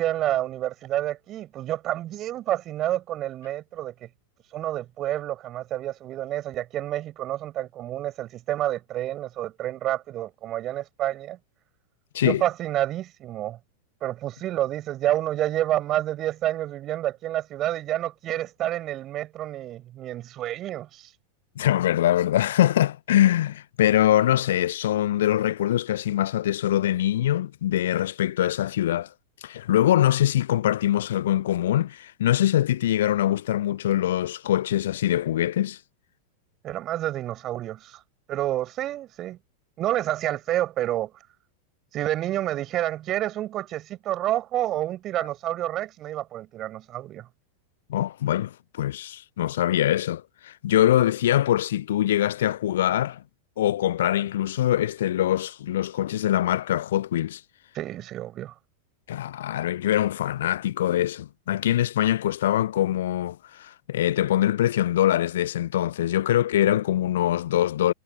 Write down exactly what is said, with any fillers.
en la universidad de aquí, pues yo también fascinado con el metro, de que pues, uno de pueblo jamás se había subido en eso, y aquí en México no son tan comunes el sistema de trenes o de tren rápido como allá en España. Sí. Yo fascinadísimo, pero pues sí lo dices, ya uno ya lleva más de diez años viviendo aquí en la ciudad y ya no quiere estar en el metro ni, ni en sueños. No, verdad, verdad. Pero no sé, son de los recuerdos que así más atesoro de niño de respecto a esa ciudad. Luego, no sé si compartimos algo en común. No sé si a ti te llegaron a gustar mucho los coches así de juguetes. Era más de dinosaurios, pero sí, sí. No les hacía el feo, pero si de niño me dijeran, ¿quieres un cochecito rojo o un tiranosaurio Rex? Me iba por el tiranosaurio. Oh, vaya, pues no sabía eso. Yo lo decía por si tú llegaste a jugar o comprar incluso este, los, los coches de la marca Hot Wheels. Sí, sí, obvio. Claro, yo era un fanático de eso. Aquí en España costaban como, eh, te pondré el precio en dólares de ese entonces. Yo creo que eran como unos dos dólares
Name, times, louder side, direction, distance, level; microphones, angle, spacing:
voice 1, 0.0-4.1 4.5-11.4 12.2-13.6 14.0-21.1 36.6-38.0 38.3-39.4 39.8-41.1 41.9-47.2 57.7-58.5, right 13 dB, 35° right, 6.3 m, -29 dB
voice 2, 21.6-29.1 29.4-35.8 47.9-53.2 53.6-57.4 59.1-67.9, left 12 dB, 60° left, 0.8 m, -23 dB
figure-of-eight pair, 90°, 0 cm